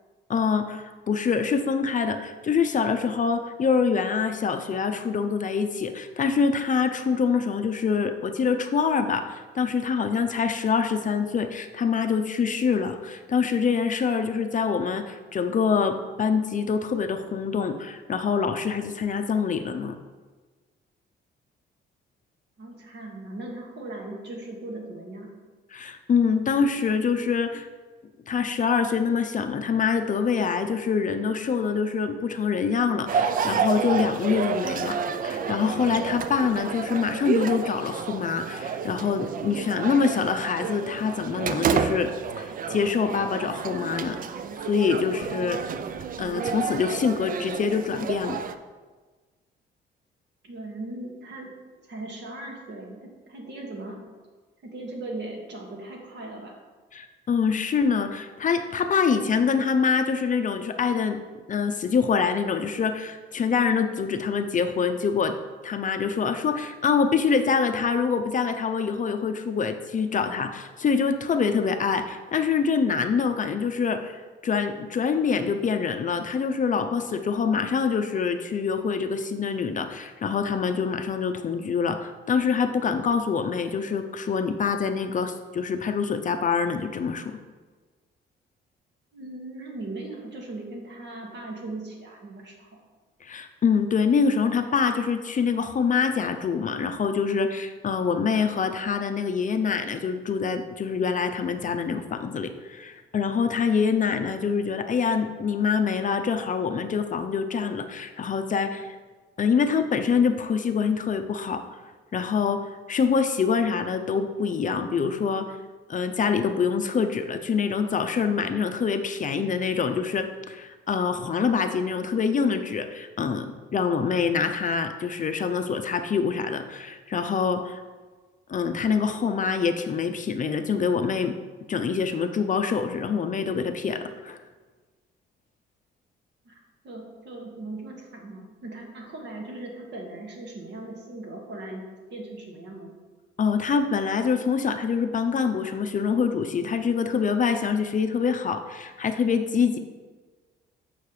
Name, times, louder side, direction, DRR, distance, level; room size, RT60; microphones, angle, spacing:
voice 1, 0.3-19.9 25.7-27.7 28.3-35.0 35.2-42.1 42.4-44.2 44.6-45.6 46.2-48.4 56.9-61.2 61.5-65.3 65.6-87.4 93.2-109.0 109.4-111.6 112.1-115.6 115.9-127.8 128.5-131.3 131.7-134.4 143.4-149.8, left 6 dB, 40° left, 7 dB, 0.5 m, -25 dB
voice 2, 22.6-25.3 50.4-51.5 51.9-54.0 54.6-56.6 89.1-92.7 136.5-136.6 136.8-141.8 142.1-143.0, right 2 dB, 60° right, 0 dB, 1.8 m, -38 dB
sound 1, 33.1-48.6, right 6 dB, 45° right, 0.4 m, -30 dB
8.5 x 5.7 x 3.2 m, 1.3 s
cardioid pair, 90°, 20 cm